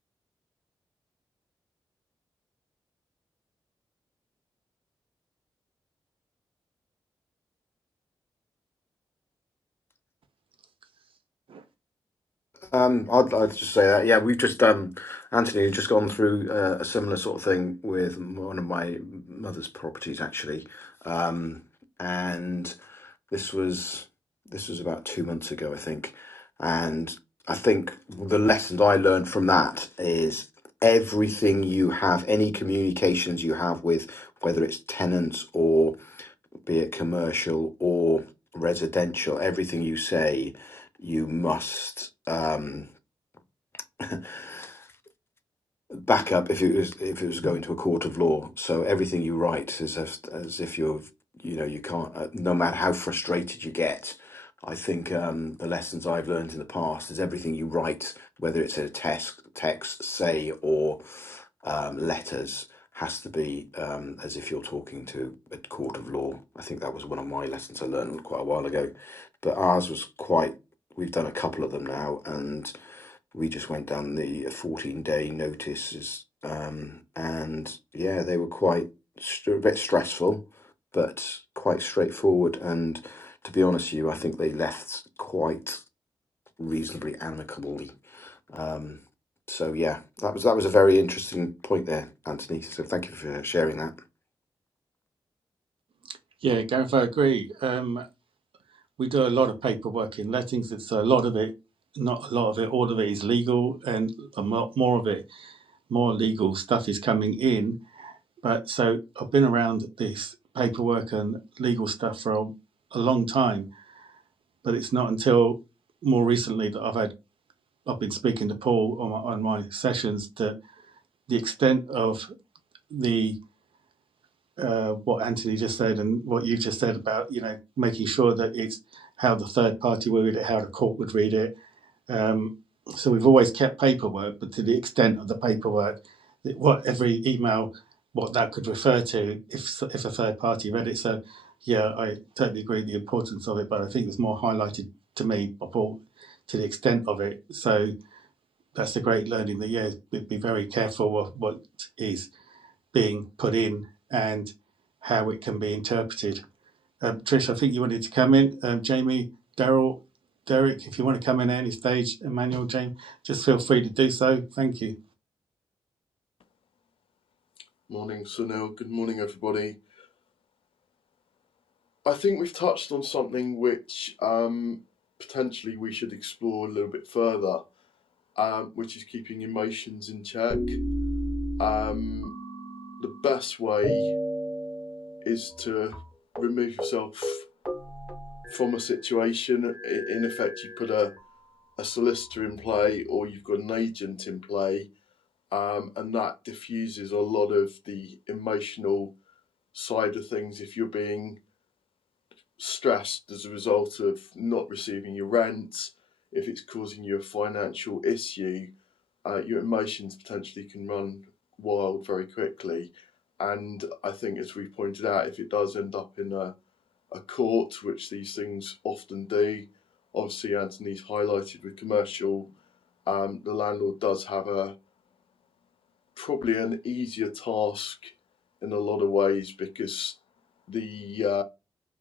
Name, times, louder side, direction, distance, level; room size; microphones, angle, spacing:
voice 1, 12.7-21.6 22.0-24.0 24.5-27.2 27.5-30.5 30.8-36.3 36.7-38.3 38.5-42.9 44.0-44.9 45.9-51.0 51.4-62.7 62.9-70.5 71.0-78.9 79.2-80.4 80.9-85.8 86.6-89.0 89.5-93.9, left 2 dB, 25° left, 0.6 m, -27 dB
voice 2, 96.4-98.1 99.0-101.5 101.9-105.5 105.9-108.1 108.4-112.5 112.9-113.7 114.6-115.6 116.0-117.1 117.9-120.5 121.3-122.3 122.9-123.3 124.6-131.5 132.1-132.5 132.9-135.9 136.4-137.7 138.1-144.9 145.2-145.9 146.5-147.9 148.8-151.6 152.0-152.3 152.9-153.8 154.1-154.4 155.0-156.4 157.0-159.2 159.6-159.9 160.5-164.9, right 5 dB, 85° right, 0.6 m, -25 dB
voice 3, 167.9-170.1 172.0-174.8 175.2-177.6 178.4-180.8 181.6-182.3 183.0-184.1 185.3-186.0 186.4-187.4 188.5-191.1 191.8-194.9 195.5-199.1 199.7-201.4 202.6-205.9 206.3-208.7 209.2-211.2 211.6-213.0 213.4-216.5 217.1-219.6 220.1-222.5 223.1-224.7 226.2-228.1 228.6-230.1 230.7-231.4, left 6 dB, 80° left, 0.4 m, -29 dB
sound 1, 180.5-183.4 183.8-185.7 185.9-186.0 186.3-186.5 186.8-187.0 187.2-188.9 189.7-191.3 192.0-192.9, equal, 15° right, 1.5 m, -33 dB
4.7 x 2.6 x 2.2 m
wide cardioid pair, 90°, 9 cm